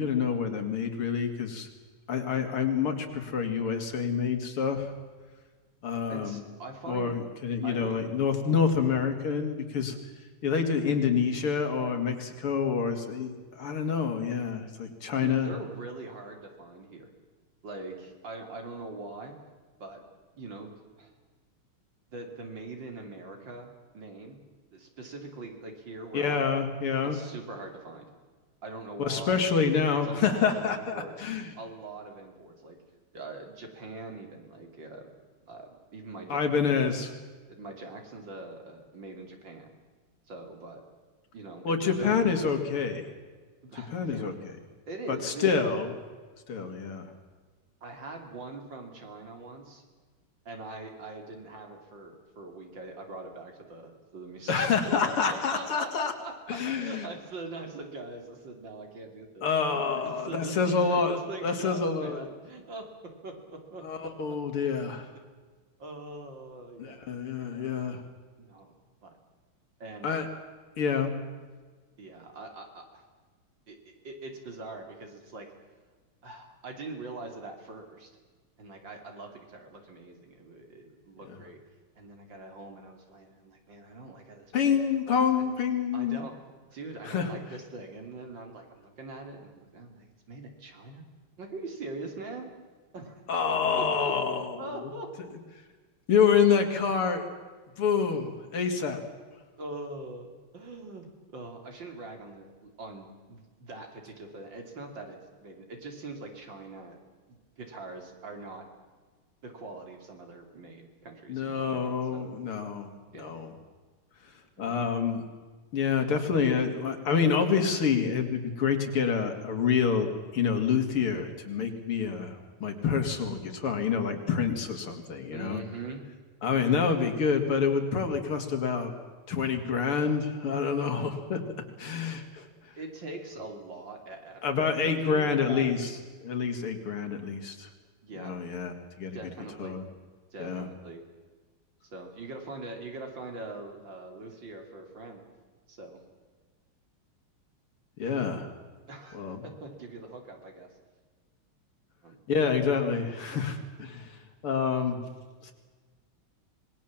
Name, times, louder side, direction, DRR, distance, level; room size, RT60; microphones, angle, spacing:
voice 1, 0.0-1.7 2.1-4.9 5.8-6.4 6.9-10.0 10.4-15.5 26.1-27.2 29.0-31.5 36.3-37.1 41.6-43.0 43.9-44.3 45.1-45.9 46.5-47.1 54.5-56.1 56.5-57.1 59.4-62.2 63.8-65.1 66.8-68.0 70.0-70.3 70.8-71.1 81.3-81.4 84.5-86.2 87.1-87.3 93.3-94.9 96.1-97.2 97.8-99.0 111.3-112.9 113.2-113.5 114.6-115.2 115.7-125.6 126.4-128.9 129.3-131.4 131.8-132.5 134.4-135.9 136.2-137.7 138.2-139.2 139.6-139.8 140.4-140.7 148.0-148.5 149.1-149.4 152.3-155.0 155.4-155.5, left 6 dB, 80° left, 5 dB, 3.2 m, -27 dB
voice 2, 6.1-7.1 7.6-8.1 15.2-17.1 17.6-19.3 19.8-20.0 20.4-21.1 22.1-24.4 24.7-26.7 27.0-28.1 28.6-29.5 29.9-31.3 31.6-32.8 33.1-35.1 35.4-36.9 37.5-39.7 40.3-40.8 41.3-42.2 43.6-44.4 44.9-45.7 47.8-49.8 50.5-59.5 59.9-62.9 63.2-64.4 65.8-67.0 67.4-67.8 68.4-68.7 69.0-69.1 69.8-70.1 72.0-73.0 73.7-73.8 74.0-75.5 76.2-78.1 78.6-81.6 82.0-85.5 85.9-86.3 86.7-91.1 91.4-92.5 92.9-93.2 93.7-94.1 94.6-95.1 99.6-107.0 107.3-108.7 109.4-112.3 113.1-113.3 114.6-115.1 125.3-126.0 132.8-136.1 138.0-138.3 139.1-139.8 140.3-141.0 141.8-145.2 145.7-146.0 148.9-150.7 152.0-152.2, right 3 dB, 55° right, 4 dB, 3.6 m, -42 dB
25.5 x 20.5 x 7.4 m, 1.4 s
omnidirectional pair, 2.4 m